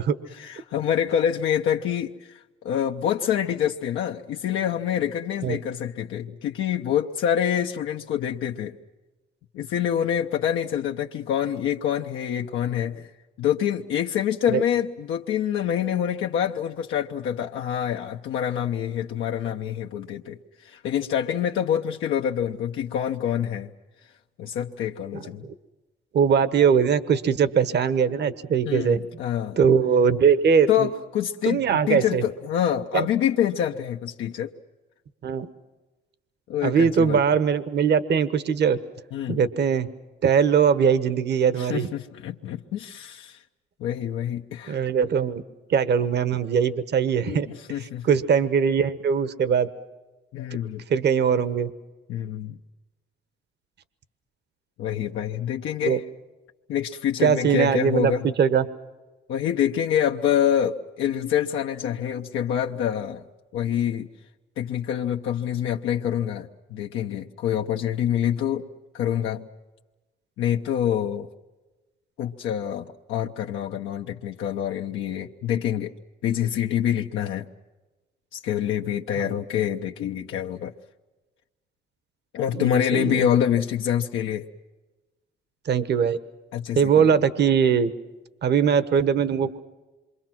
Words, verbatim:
हमारे कॉलेज में ये था कि अ, बहुत सारे टीचर्स थे ना, इसीलिए हमें रिकॉग्नाइज नहीं हम्म। कर सकते थे क्योंकि बहुत सारे स्टूडेंट्स को देखते थे। इसीलिए उन्हें पता नहीं चलता था कि कौन ये कौन है ये कौन है। दो तीन एक सेमेस्टर अरे में दो तीन महीने होने के बाद उनको स्टार्ट होता था, हाँ यार तुम्हारा नाम ये है तुम्हारा नाम ये है बोलते थे। लेकिन स्टार्टिंग में तो बहुत मुश्किल होता था उनको कि कौन कौन है। वो सब थे कॉलेज में। वो बात ये हो गई थी ना, कुछ टीचर पहचान गए थे ना अच्छी तरीके से। हम्म हाँ। तो देखे तो तुम कुछ तुम यहाँ टीचर कैसे। तो हाँ अभी भी पहचानते हैं कुछ टीचर। हाँ। वो एक अभी अच्छी तो बात है। बाहर मेरे को मिल जाते हैं कुछ टीचर, तो हम्म। कहते हैं टहल लो अब यही जिंदगी है तुम्हारी। वही वही। तो मैं कहता हूँ क्या करूँ मैम, हम यही बचा ही है। कुछ टाइम के लिए यहीं पे हूँ, उसके बाद हम्म फिर कहीं और होंगे। हम्म, वही भाई देखेंगे तो नेक्स्ट फ्यूचर क्या में सीन क्या है क्या आगे मतलब होगा। फ्यूचर का। वही देखेंगे अब रिजल्ट्स आने चाहिए उसके बाद अ, वही टेक्निकल कंपनीज में अप्लाई करूंगा। देखेंगे कोई अपॉर्चुनिटी मिली तो करूंगा, नहीं तो कुछ अ, और करना होगा नॉन टेक्निकल और एमबीए देखेंगे। पीजीसीटी भी लिखना है, उसके लिए भी तैयार होके देखेंगे क्या होगा। और नहीं तुम्हारे लिए सही भी है। ऑल द बेस्ट एग्जाम्स के लिए। थैंक यू भाई। अच्छे ये से बोल दो। रहा था कि अभी मैं थोड़ी देर में तुमको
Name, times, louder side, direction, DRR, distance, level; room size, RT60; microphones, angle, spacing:
voice 1, 0.3-8.8 9.5-13.1 13.4-23.7 24.4-25.5 28.7-29.6 30.7-34.5 36.5-37.2 39.1-39.4 41.6-43.4 43.8-44.9 47.3-48.1 50.3-50.8 52.1-52.6 54.8-56.0 56.7-58.3 59.3-63.2 63.5-64.1 64.6-68.7 68.9-69.5 70.4-71.3 72.2-75.9 76.2-77.5 78.3-80.7 82.3-84.5 86.5-87.2, left 9 dB, 85° left, 1 dB, 0.9 m, -26 dB
voice 2, 25.1-25.5 26.1-29.0 29.6-30.9 31.5-32.2 32.9-33.1 35.2-35.5 36.6-38.8 39.3-39.9 40.2-41.9 44.7-45.4 45.7-47.5 47.8-49.7 50.9-51.7 55.8-56.0 57.2-58.7 79.2-79.4 82.5-83.3 85.6-86.2 86.7-87.9 88.4-89.6, right 7 dB, 60° right, 13 dB, 1.2 m, -21 dB
27.0 x 24.0 x 6.0 m, 1.2 s
cardioid pair, 90°, 20 cm